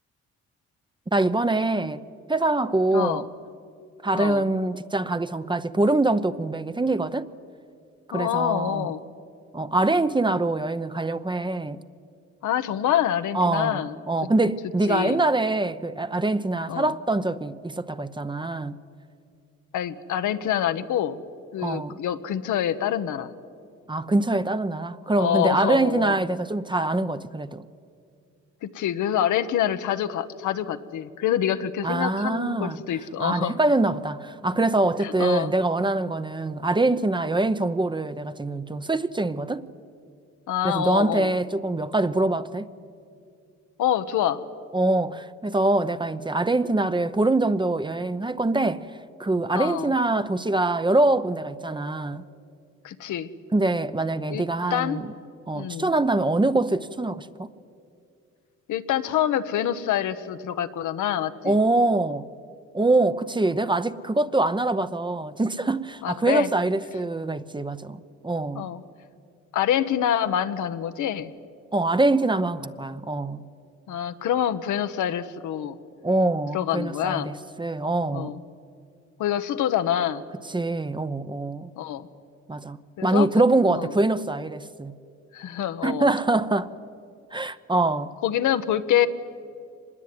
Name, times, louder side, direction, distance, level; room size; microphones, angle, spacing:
voice 1, 1.1-2.0 2.3-3.3 4.0-7.3 8.1-8.9 9.5-11.8 13.3-18.8 21.6-22.0 23.9-27.6 31.8-32.8 33.2-39.7 40.6-42.7 44.7-48.8 49.2-52.2 53.5-55.0 55.5-57.5 61.4-62.3 62.7-68.0 68.2-68.7 71.7-73.4 76.0-77.3 77.6-78.3 80.5-81.7 82.5-84.9 85.8-86.7 87.3-88.1, right 2 dB, 15° right, 0.8 m, -24 dB
voice 2, 2.9-3.2 4.2-4.4 8.1-9.0 12.4-14.0 14.9-15.2 16.7-16.9 19.7-21.2 21.5-23.3 25.2-26.2 28.6-33.5 35.0-35.5 40.5-41.3 43.8-44.4 49.5-49.9 52.8-53.3 54.3-54.4 54.7-55.0 55.5-55.9 58.7-61.6 66.0-66.5 68.5-68.8 69.5-71.3 73.9-75.8 76.5-77.3 78.1-78.4 79.2-80.2 81.8-82.1 83.0-83.3 83.7-83.9 85.3-86.1 88.2-89.1, left 10 dB, 80° left, 1.2 m, -26 dB
24.5 x 20.5 x 9.5 m
cardioid pair, 90°, 30 cm